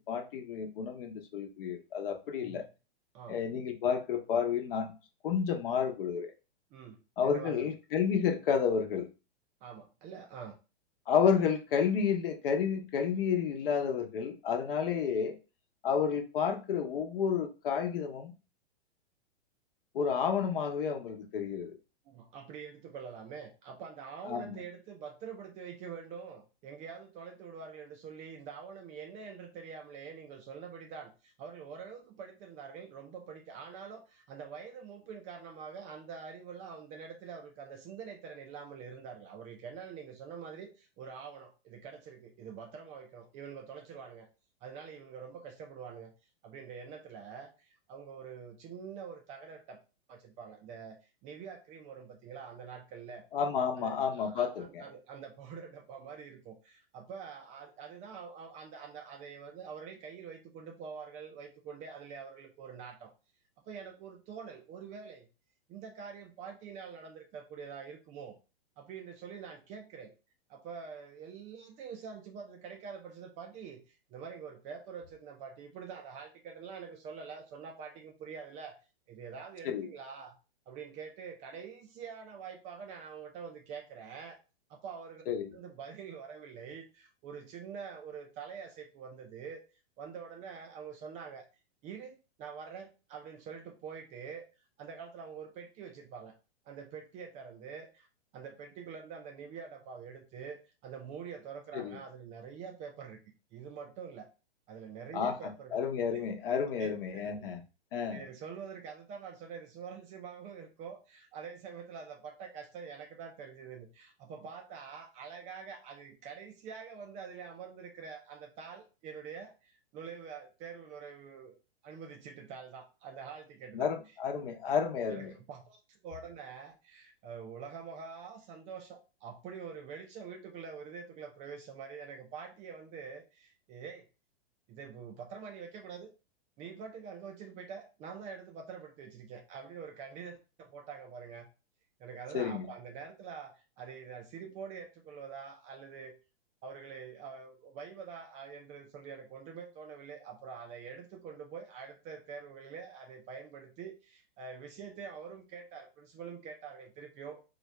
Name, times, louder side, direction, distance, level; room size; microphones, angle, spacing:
voice 1, 0.0-2.6 3.3-4.9 5.2-6.3 7.2-9.1 11.1-15.3 15.8-18.3 19.9-21.7 24.2-24.6 53.3-54.8 79.6-79.9 85.3-85.5 101.7-102.0 105.1-105.3 105.7-107.6 107.9-108.2 123.7-125.3 142.3-142.7, left 7 dB, 60° left, 0.9 m, -31 dB
voice 2, 2.3-2.7 3.1-3.4 6.7-7.7 9.6-10.6 22.1-44.3 44.6-46.1 46.4-49.8 50.1-51.0 51.2-53.3 53.8-63.1 63.7-65.3 65.7-68.4 68.8-70.1 70.5-78.8 79.1-80.4 80.7-84.4 84.7-85.2 85.5-89.6 90.0-91.4 91.8-94.5 94.8-96.4 96.7-98.1 98.3-103.2 103.5-104.3 104.7-105.8 106.1-106.2 106.8-107.5 108.0-121.6 121.8-123.9 124.5-124.6 125.1-134.1 134.7-136.1 136.6-141.5 142.0-146.2 146.6-157.4, right 6 dB, 25° right, 0.4 m, -46 dB
4.2 x 2.4 x 3.1 m
hypercardioid pair, 120°, 32 cm